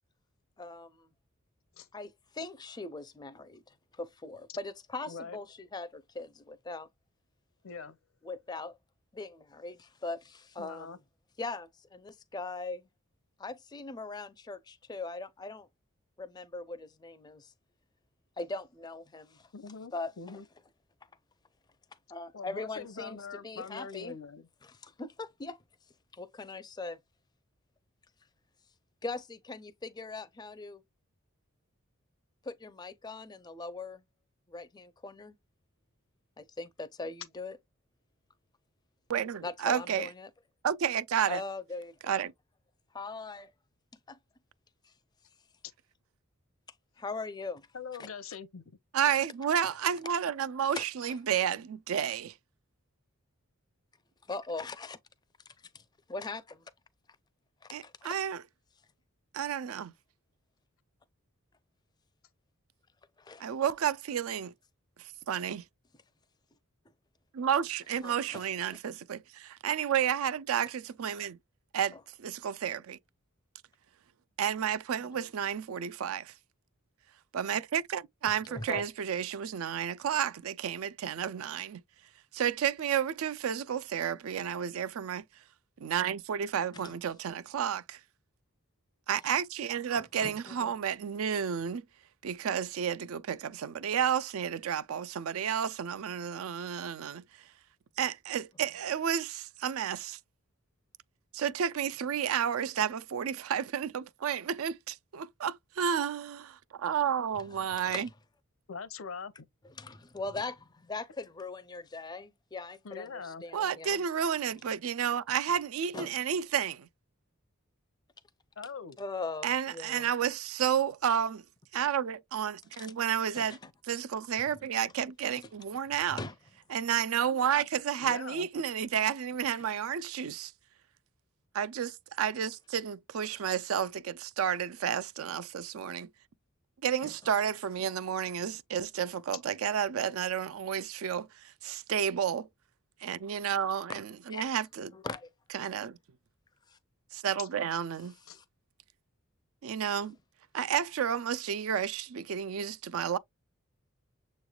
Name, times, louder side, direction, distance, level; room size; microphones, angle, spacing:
voice 1, 0.6-1.1 1.9-6.9 8.2-8.8 9.1-11.0 11.4-12.9 13.4-15.7 16.2-17.5 18.4-19.5 19.9-20.4 21.0-21.1 22.1-24.2 24.6-25.6 26.1-27.0 29.0-30.8 32.4-34.0 34.5-35.4 36.4-37.6 39.4-40.3 41.3-42.2 42.9-43.5 44.1-44.2 44.8-44.9 47.0-47.7 48.0-48.1 50.7-51.2 54.2-55.0 55.5-56.7 57.6-58.2 59.7-59.8 63.2-63.4 68.0-68.4 71.9-72.0 75.0-75.3 78.4-78.8 86.7-86.9 89.9-90.7 107.3-108.1 109.6-114.0 115.9-116.1 119.0-120.1 121.8-121.9 122.7-122.9 123.3-123.7 126.1-126.4 133.3-133.4 137.0-137.1 143.9-144.0 144.3-144.4 144.9-145.3 146.7-146.8 148.2-148.4 149.9-150.0, left 3 dB, 20° left, 0.4 m, -41 dB
voice 2, 5.1-5.4 7.6-8.0 10.6-11.0 19.5-20.4 22.3-24.4 47.7-48.6 108.7-109.3 112.8-113.4 118.6-119.0 128.0-128.5 147.4-147.5 148.3-148.4, left 5 dB, 70° left, 0.6 m, -42 dB
voice 3, 39.1-40.1 40.6-41.4 42.1-42.3 48.9-52.3 57.7-58.4 59.3-59.9 63.4-64.5 65.0-65.6 67.3-71.4 71.7-73.0 74.4-76.3 77.3-81.8 82.3-85.2 85.8-88.0 89.1-91.8 92.2-97.2 98.0-100.2 101.3-108.1 113.5-116.9 119.4-121.4 121.7-123.6 123.9-126.2 126.7-130.5 131.5-136.1 136.8-142.5 143.0-144.9 145.5-146.0 147.1-148.2 149.6-150.2 150.5-153.2, right 8 dB, 80° right, 0.4 m, -31 dB
6.9 x 3.2 x 2.3 m
head